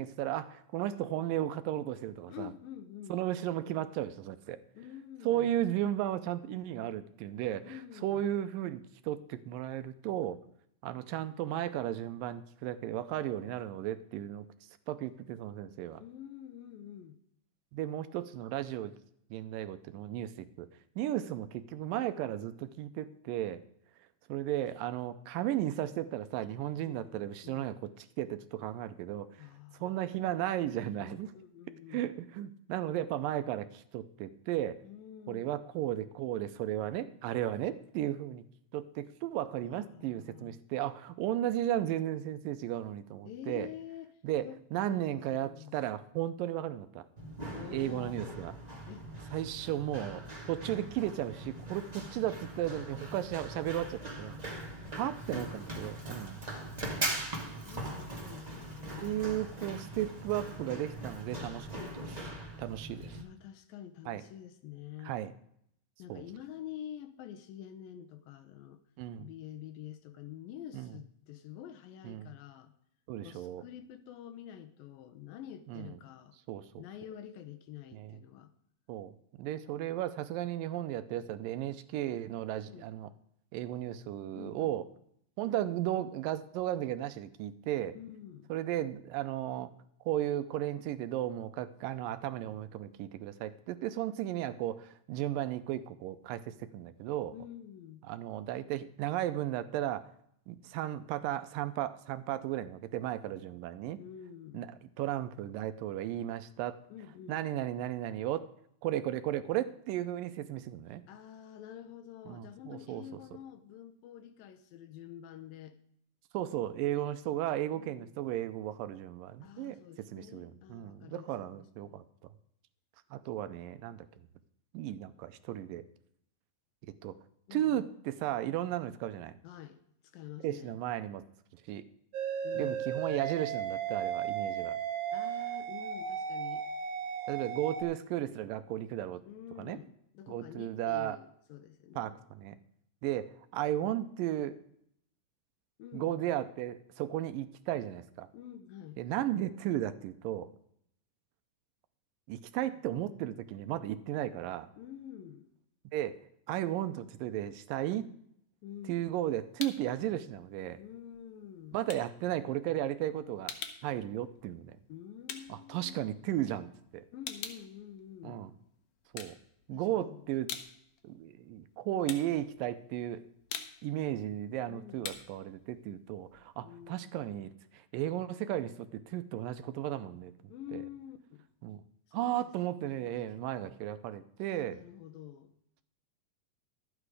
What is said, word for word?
言ったら、あ、この人本音を語ろうとしてるとかさ、その後ろも決まっちゃうでしょ、そうやって。そういう順番はちゃんと意味があるっていうんで、そういうふうに聞き取ってもらえると、あの、ちゃんと前から順番に聞くだけで分かるようになるのでっていうのを口酸っぱく言ってて、その先生は。で、もう一つのラジオ現代語っていうのをニュースいく。ニュースも結局前からずっと聞いてって、それで、あの、紙に印刷してったらさ、日本人だったら後ろのがこっち来てってちょっと考えるけど、そんな暇ないじゃない。なので、やっぱ前から聞き取ってって、これはこうでこうで、それはね、あれはねっていうふうに聞き取っていくと分かりますっていう説明してて、あ、同じじゃん、全然先生違うのにと思って、えー、で、何年かやったら本当に分かるようになった。英語のニュースが。最初もう途中で切れちゃうし、これこっちだって言ったら他しゃべり終わっちゃったから、はってなったんだけど、うん、いうこうステップアップができたので楽しかったです。楽しいです。確かに楽しいですね。はい。なんかいまだにやっぱり シーエヌエヌ とかあの、うん、ビービーエス とかニュースってすごい早いから、うんうん、そうでしょう。スクリプトを見ないと何言ってるか、うん、そうそうそう、内容が理解できないっていうのが。ね、そうで、それはさすがに日本でやってるやつなんで エヌエイチケー のラジあの英語ニュースを本当は動画像がある時はなしで聞いて、うん、それであのこういうこれについてどう思うかあの頭に思い浮かべて聞いてくださいって言って、その次にはこう順番に一個一個こう解説していくんだけど、うん、あの大体長い文だったら3パターン3パさんパートぐらいに分けて前から順番に、うん、トランプ大統領は言いました、うん、何々何々をこれこれこれこれっていうふうに説明してくるのね。ああ、なるほど。うん、じゃあ本当に英語の文法を理解する順番で。そうそう、英語の人が英語圏の人が英語分かる順番で説明してくれる。うん、だからよかった。あとはね、なんだっけ、いいなんか一人でえっと to ってさ、いろんなのに使うじゃない。はい、使います。名詞の前にもつくし、でも基本は矢印なんだって、あれはイメージは。例えば go to school したら学校に行くだろうとかね。go to the park とかね。で、I want to go there ってそこに行きたいじゃないですか。で、なんで to だっていうと、行きたいって思ってる時にまだ行ってないから。で、I want って人でしたい to go で to って矢印なので、まだやってないこれからやりたいことが入るよっていうので。あ、確かに to じゃんっつって。うん。そう。go っていう行為へ行きたいっていうイメージであの to が使われててっていうと、あ、確かに英語の世界にとって to と同じ言葉だもんねと思って。うん。はあと思ってね、前が開かれて。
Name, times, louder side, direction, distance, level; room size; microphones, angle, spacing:
voice 1, 0.0-2.5 3.1-4.6 5.3-7.8 8.0-10.4 10.8-14.5 14.9-16.0 17.7-18.9 19.3-20.7 21.0-23.6 24.3-29.5 29.8-31.3 31.9-34.8 35.3-38.4 38.7-43.7 44.2-47.0 47.7-48.5 49.3-50.2 50.5-54.4 55.0-56.4 59.0-62.1 62.6-63.2 64.1-64.2 65.1-65.3 66.1-66.2 69.0-69.3 70.7-70.9 72.0-72.3 73.1-73.6 75.7-76.0 76.5-76.8 77.9-78.2 78.9-79.1 79.4-83.1 83.5-84.8 85.4-87.9 88.5-89.7 90.1-97.3 98.1-100.1 100.5-104.0 104.5-106.8 107.3-108.4 108.8-111.0 112.3-113.0 116.3-122.0 123.1-124.1 124.7-125.8 127.0-127.1 127.5-129.3 130.4-131.2 131.5-131.8 132.5-134.8 137.3-139.2 139.6-139.8 140.3-141.2 142.0-142.6 143.0-144.6 145.9-148.3 149.0-150.5 152.3-154.7 155.9-156.2 156.5-158.1 158.9-160.8 161.7-163.5 163.8-164.8 165.5-167.0 168.2-168.5 169.1-169.4 169.7-170.5 171.0-173.2 173.8-180.3 180.7-180.8 181.6-181.8 182.1-184.8, right 13 dB, 85° right, 2.3 m, -35 dB
voice 2, 2.3-3.2 4.7-5.5 7.6-8.3 16.0-17.2 26.8-27.6 29.4-30.0 31.0-32.1 34.8-35.6 39.7-40.6 43.2-44.1 44.4-45.8 47.5-48.4 48.9-49.6 49.8-49.9 50.4-50.5 54.6-55.2 57.7-59.2 62.2-62.4 62.7-65.2 66.0-68.8 69.2-72.7 73.2-76.3 76.8-78.5 81.1-81.3 82.6-82.9 84.3-84.8 87.9-88.5 97.3-98.1 104.0-104.7 106.9-107.4 111.1-115.8 117.7-118.2 119.4-122.0 127.5-127.9 129.4-129.8 130.1-130.8 132.4-132.9 135.1-136.7 139.3-142.2 145.8-146.2 148.3-149.0 152.7-152.8 154.7-155.5 158.6-159.1 160.8-161.8 164.9-166.0 167.1-168.5 169.7-170.3 174.7-175.1 176.6-177.1 180.5-181.5 182.1-182.5 182.8-183.2 184.7-185.6, left 10 dB, 90° left, 2.7 m, -48 dB
Run, 47.2-63.2, right 1 dB, 40° right, 0.5 m, -41 dB
sound 1, 132.1-137.8, right 8 dB, 70° right, 1.5 m, -35 dB
sound 2, 158.7-160.0 160.3-166.5 166.9-168.6 169.0-169.9 170.2-176.9, left 8 dB, 70° left, 2.2 m, -45 dB
12.0 x 9.0 x 4.8 m
omnidirectional pair, 4.0 m